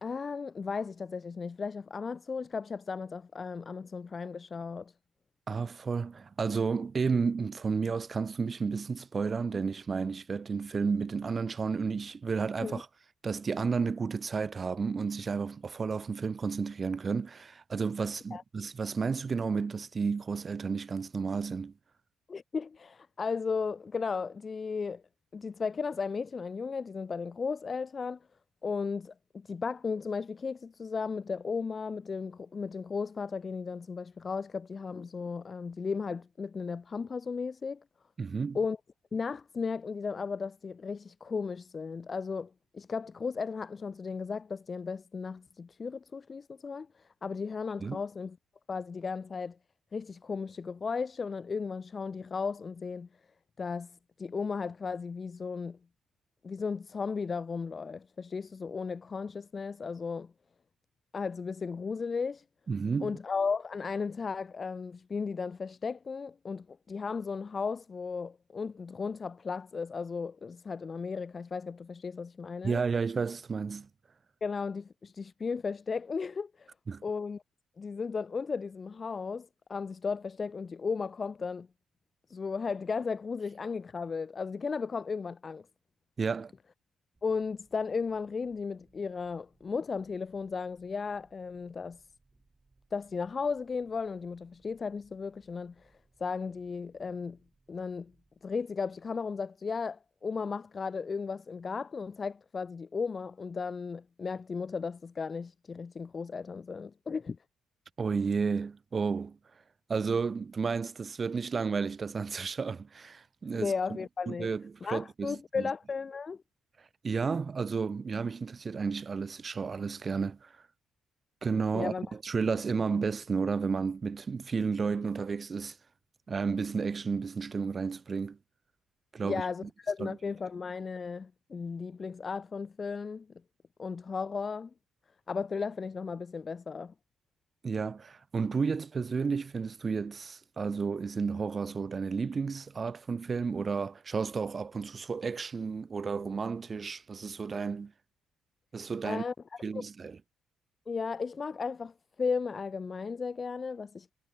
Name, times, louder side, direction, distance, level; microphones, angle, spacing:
voice 1, 0.0-4.9 12.6-12.8 18.3-18.4 22.3-25.0 25.3-28.2 28.6-37.8 38.5-38.8 39.1-48.4 48.7-49.6 49.9-53.1 53.6-55.8 56.4-60.3 61.1-62.4 63.0-72.8 74.4-76.7 77.0-77.4 77.8-81.7 82.3-85.7 87.2-92.0 92.9-95.9 96.2-97.4 97.7-98.1 98.4-107.4 113.6-114.5 114.8-116.4 121.7-122.1 129.2-133.3 133.8-134.7 135.3-136.9 149.0-149.3 149.7-149.8 150.9-151.9 152.2-154.1, left 5 dB, 35° left, 0.7 m, -35 dB
voice 2, 5.5-12.9 13.2-21.7 38.2-38.6 47.8-48.0 62.7-63.2 72.6-73.9 76.9-77.0 86.2-86.5 108.0-109.4 109.9-113.7 114.3-115.7 116.8-120.6 121.4-125.8 126.3-128.4 129.1-129.4 130.0-130.2 137.6-147.9 148.7-149.2 149.6-150.2, right 5 dB, 35° right, 0.5 m, -32 dB
sound 1, 87.1-100.1, right 3 dB, 20° right, 7.3 m, -69 dB
cardioid pair, 90°, 0 cm